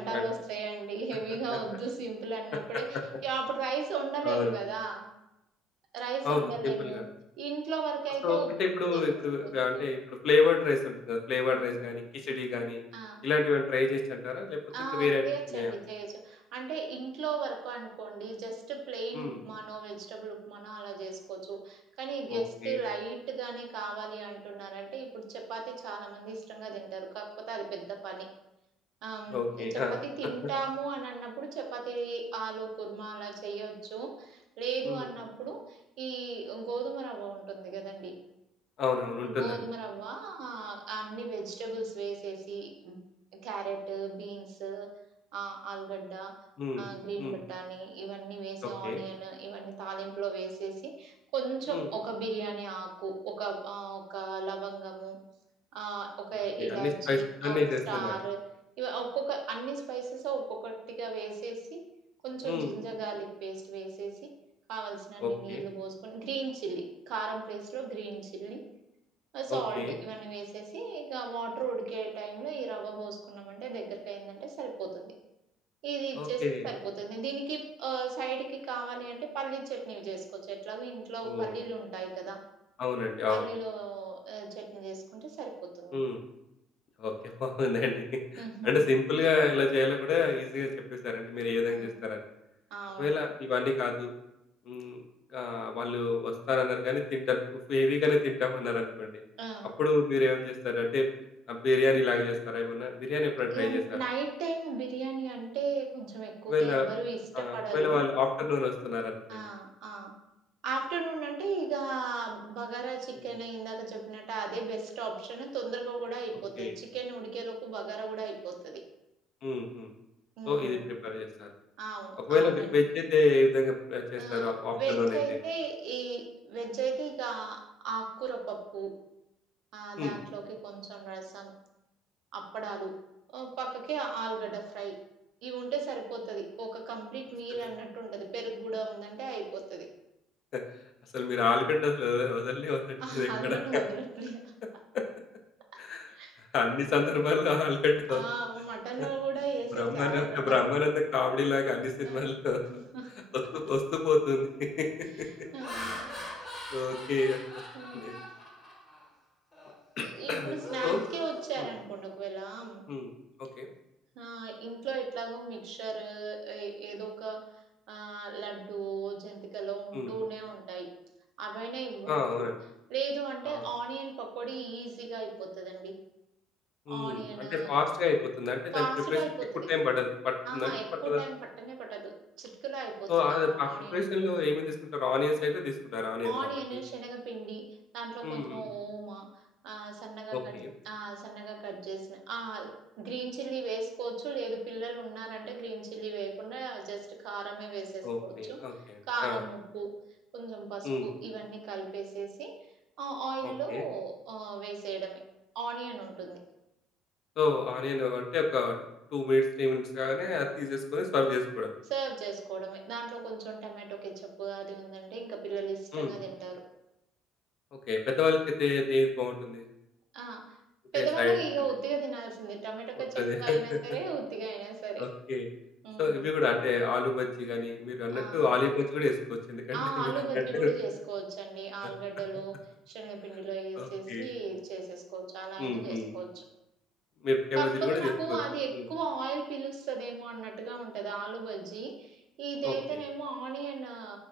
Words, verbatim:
అన్ చెమటలొస్తాయండి. హెవీగా వద్దు సింపుల్ అన్నప్పుడే యాహ్! అప్పుడు రైస్ వండలేము అవును. గదా! రైస్ అవును. వండలేము. సింపుల్‌గా. ఇంట్లో సో, వరకైతే అంటే ఇప్పుడు, ఉత్తిదే ఇప్పుడు అంటే సరిపోతది. ఇప్పుడు ఫ్లేవర్డ్ రైస్ ఉంటుంది కదా! ఫ్లేవర్డ్ రైస్ గాని, కిచిడి గాని ఆ! ఇలాంటివేమైనా ట్రై చేయొచ్చంటారా? లేకపోతే ఆ! ఇంకా వేరే ఐటెమ్స్ ఉన్నాయా? చేయొచ్చండి. చేయొచ్చు. అంటే ఇంట్లో వరకు అనుకోండి జస్ట్ ప్లెయిన్ హ్మ్. ఉప్మానో, వెజిటబుల్ ఉప్మానో అలా జేసుకోవచ్చు. కానీ జస్ట్ ఓకే. లైట్‌గానే కావాలి అంటున్నారంటే ఇప్పుడు చపాతీ చాలామంది ఇష్టంగా తింటారు. కాకపోతే అది పెద్ద పని. ఆహ్, హ్మ్. ఓకే. ఆ! చపాతీ తింటాము అని అన్నప్పుడు చపాతీ ఆలు కుర్మా అలా చేయొచ్చు. లేదు హ్మ్. అన్నప్పుడు ఈ గోధుమ రవ్వ ఉంటుంది గదండీ! అవునవును. ఉంటుందండి. గోధుమ రవ్వ అన్ని వెజిటబుల్స్ వేసేసి హ్మ్, క్యారెట్, బీన్స్, ఆహ్, ఆలుగడ్డ, హ్మ్. ఆహ్, గ్రీన్ హ్మ్. బటానీ ఇవన్నీ వేసి ఓకే. ఆనియన్ ఇవన్నీ తాలింపులో వేసేసి కొంచెం హ్మ్. ఒక బిర్యానీ ఆకు, ఒక ఆహ్, ఒక లవంగము, ఆహ్, ఒక ఓకే. అన్ని ఇలాచి, స్పైసెస్ అన్నీ ఒక ఎసేస్తున్నారు. స్టార్ ఇవ ఒక్కొక్క అన్ని స్పైసెస్ ఒక్కొక్కటిగా వేసేసి కొంచెం హ్మ్. జింజర్ గార్లిక్ పేస్ట్ వేసేసి కావాల్సినన్ని ఓకే. నీళ్లు పోసుకొని గ్రీన్ చిల్లీ కారం ప్లేస్‌లో గ్రీన్ చిల్లీ ఆహ్, ఓకే. సాల్ట్ ఇవన్నీ వేసేసి ఇక వాటర్ ఉడికే టైంలో ఈ రవ్వ పోసుకున్నామంటే దగ్గరకయిందంటే సరిపోతుంది. ఇది ఓకే. ఇచ్చేస్తే సరిపోతుంది. దీనికి ఆహ్, సైడ్‌కి కావాలి అంటే పల్లీ చట్నీ చేసుకోవచ్చు. ఎట్లాగో ఇంట్లో ఓహ్! పల్లీలుంటాయి కదా! అవునండి. అవును. పల్లీలో ఆహ్, చట్నీ చేసుకుంటే సరిపోతుంది. హ్మ్. ఓకే. బాగుందండి. హుహు. అంటే సింపుల్‌గా ఎలా చేయాలో కూడా ఈజీగా చెప్పేసారు. అంటే మీరు ఏ విధంగా హ్మ్. చేస్తారని. ఒకవేళ అవును. ఇవన్నీ కాదు హ్మ్. ఆహ్, వాళ్ళు వస్తారన్నారు కానీ తింటారు. హెవీగానే తింటామన్నారనుకోండి. ఆ! అప్పుడు మీరేం చేస్తారు? అంటే ఆహ్, బిర్యానీలాగా చేస్తారా ఏమన్నా? బిర్యానీ ఎప్పుడైనా ఇగ ట్రై చేసారా? నైట్ టైమ్ బిర్యానీ అంటే కొంచెం ఎక్కువగా ఒకవేళ ఎవరు ఆహ్, ఒకవేళ ఇష్టపడరు. వాళ్ళు ఆఫ్టర్‌నూన్ ఆ! వస్తున్నారనుకోండి. ఆ! ఆఫ్టర్‌నూన్ అంటే ఇగా బగారా హ్మ్. చికెన్ ఇందాక చెప్పినట్టు అదే బెస్ట్ ఆప్షన్. తొందరగా గూడా ఓకే. అయిపోతది. చికెన్ ఉడికేలోపు బగారా గూడా అయిపోతది. హ్మ్. హ్మ్. సో, ఇది హ్మ్. ప్రిఫర్ చేస్తారు. అవును. ఒకవేళ వె అవునండి. వెజ్ అయితే ఏ విధంగా ఆహ్, ఆ! చేస్తారు వెజ్ ఆఫ్టర్‌నూన్ అయితే? అయితే ఈ వెజ్ అయితే ఇక ఆకుకూర పప్పు, ఆహ్, హ్మ్. దాంట్లోకి కొంచెం రసం, అప్పడాలు, ఆహ్, పక్కకి ఆలుగడ్డ ఫ్రై ఇవుంటే సరిపోతది. ఒక కంప్లీట్ మీల్ అసలు అన్నట్టు ఉంటది. పెరుగు గూడా ఉందంటే అయిపోతది. అసలు మీరు ఆలుగడ్డ అసలు వద వదలనే వదలట్లేదెక్కడ. అస్సలు వదలట్లేదు. అన్ని సందర్భాల్లో ఆలుగడ్డ ఆ! మటన్‌లో గూడా ఏసేసా బ్రహ్మానం ఆలుగడ్డ. బ్రహ్మానందం కామెడీలాగా అన్ని సినిమాల్లో వస్తూ వస్తూ పోతుంది. ఆ! ఓకే. ఓకే. హ్మ్. ఇప్పుడు సో, స్నాక్స్‌కే హ్మ్. వచ్చారనుకోండి ఒకవేళ హ్మ్. ఓకే. ఆహ్, ఇంట్లో ఎట్లాగో మిక్స్చర్ ఏ ఏదో ఒక ఆహ్, లడ్డూవో, జంతికలో హ్మ్. ఉంటూనే ఉంటాయి. అవైనా ఆ! ఇవ్వచ్చు. అవునండి. లేదు అంటే అవును. ఆనియన్ పకోడీ ఈజీగా అయిపోతదండి. హ్మ్. ఆనియన్ అంటే ఫాస్ట్‌గా అయిపోతుంది. అంటే దాని ఫాస్ట్‌గా ప్రిపరేషన్‌కి ఎక్కువ అయిపోతది. టైం పడదు. ఆహా! పడుతుందంటే ఎక్కువ పట్టదా? టైం పట్టనే పట్టదు. చిటికలో సో, అయిపోతది ఆ ఆ ఆనియన్ ప్రిపరేషన్‌లో పకోడీ. ఏమేమి తీసుకుంటారు? ఆనియన్స్ అయితే తీసుకుంటారు. ఆనియన్ ఆనియన్, కాబట్టి. శనగపిండి, దాంట్లో కొంచెం హ్మ్. ఓమ, ఆహ్, సన్నగా కట్ ఓకే. ఆ! సన్నగా కట్ చేసిన ఆ! గ్రీన్ చిల్లీ వేసుకోవచ్చు. లేదు పిల్లలున్నారంటే గ్రీన్ చిల్లీ వేయకుండా జస్ట్ కారమే ఓకే. వేసేసుకోవచ్చు. ఓకే అండి. ఆ! కారం, ఉప్పు, కొంచెం హ్మ్. పసుపు ఇవన్నీ కలిపేసేసి ఆహ్, ఆయిల్‌లో ఓకే. ఆహ్, వేసేయడమే. ఆనియన్ ఉంటుంది. సో, ఆనియన్ అంటే ఒక రెండు మినిట్స్, మూడు మినిట్స్ కాగానే అది తీసేసుకొని సర్వ్ చేసుకోవడమే. సర్వ్ చేసుకోవడమే. దాంట్లో కొంచెం టమాటో కెచప్ అది ఉందంటే ఇంకా పిల్లలు హ్మ్. ఇష్టంగా తింటారు. ఓకే. పెద్దవాళ్ళకైతే ఏది ఏది బావుంటుంది? ఆ! అంటే పెద్దవాళ్ళు సైడ్ ఇగ అంటే ఉత్తిగా తినాల్సిందే. టమాటో ఉత్తది. కెచప్‌తో అయినా సరే, ఉత్తిగా అయినా సరే. ఓకే. సో, హ్మ్. ఇవి గూడా అంటే ఆలు బజ్జీ గాని, ఆ! మీరన్నట్టు ఆలు బజ్జీ గూడా ఏసుకోవచ్చు. ఆ! ఎందుకంటే ఆలు బజ్జీ మీరన్నట్టు గూడా చేసుకోవచ్చండి. ఆలుగడ్డలు శనగపిండిలో ఓకే. ఏసేసి చేసేసుకోవచ్చు. అలా అయినా హ్మ్. హ్మ్. జేసుకోవచ్చు. మిరపకాయ బజ్జీలు కాకపోతే గూడా నాకు చేసుకోవచ్చు. అది హ్మ్. ఎక్కువ ఆయిల్ పీలుస్తదేమో అన్నట్టుగా ఉంటది ఆలు బజ్జీ. ఓకే. ఇదైతేనేమో ఆనియన్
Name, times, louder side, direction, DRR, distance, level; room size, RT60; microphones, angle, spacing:
voice 1, 0.0-5.1 5.9-7.0 7.4-8.5 8.9-9.0 9.4-9.9 12.9-13.2 14.7-28.3 29.0-38.1 39.2-43.0 43.4-44.9 45.3-46.3 46.8-55.2 55.7-57.6 57.9-58.4 58.8-61.8 62.2-64.3 64.7-68.6 69.3-75.1 75.8-82.4 83.3-86.0 88.4-88.7 91.7-91.9 92.7-93.3 99.4-99.7 103.5-108.0 109.3-110.1 110.6-118.8 120.4-120.9 121.8-122.8 124.2-127.6 127.8-128.9 129.7-131.5 132.3-132.9 133.3-134.9 135.4-139.9 143.0-144.4 146.1-146.4 148.1-150.6 152.0-152.3 152.7-153.1 155.5-156.1 157.7-158.2 160.0-162.8 164.2-167.4 167.9-170.9 171.4-172.5 172.9-175.9 176.9-177.7 178.7-179.7 180.5-184.3 186.2-187.6 187.9-189.3 189.6-190.6 190.8-192.7 193.0-198.6 199.1-199.9 200.3-202.5 203.0-205.2 205.6-206.4 211.9-214.1 214.4-216.6 220.1-220.4 220.9-225.1 225.8-226.2 228.1-228.5 229.7-232.5 232.9-236.4 237.6-244.2, right 5 dB, 70° right, 3 dB, 0.4 m, -37 dB
voice 2, 4.2-4.5 6.2-7.0 8.2-10.0 10.2-12.8 13.2-14.6 14.9-15.2 15.5-15.7 19.1-19.4 22.3-22.8 29.3-30.0 34.9-35.0 38.8-39.6 46.6-46.8 47.2-47.4 48.6-49.0 51.7-51.9 56.6-58.1 62.4-62.7 65.2-65.6 69.5-70.0 76.2-76.6 81.2-81.5 82.8-83.5 85.9-86.2 87.0-87.1 87.4-92.2 93.0-94.1 94.7-95.0 95.3-99.1 99.8-101.1 101.5-104.0 106.5-106.9 107.3-109.5 116.6-116.7 119.4-119.9 120.5-121.5 122.3-125.2 130.0-130.2 140.5-140.6 141.1-143.8 144.9-145.0 145.8-146.1 146.5-148.2 149.0-149.1 149.7-152.6 153.3-155.3 156.7-157.4 157.9-158.1 160.0-160.5 160.8-161.0 161.6-161.7 162.9-163.1 163.4-163.7 169.9-170.1 172.1-172.6 173.5-173.6 176.9-178.8 179.7-180.7 181.1-181.2 183.1-186.5 188.2-188.6 190.3-190.7 198.0-199.4 200.8-201.1 203.4-203.8 207.4-208.8 209.1-211.7 215.9-216.1 217.9-219.6 220.9-221.3 223.2-223.6 225.0-225.5 226.0-230.7 233.8-234.3 235.6-236.1 237.2-238.1 238.7-238.8 242.6-242.7, left 3 dB, 60° left, 3 dB, 0.4 m, -29 dB
Laughter, 153.5-153.8 154.4-154.7 155.3-159.1 159.5-159.8 160.1-162.1, left 1 dB, 30° left, 0.9 m, -42 dB
3.8 x 2.1 x 2.4 m, 0.87 s
hypercardioid pair, 60°, 0 cm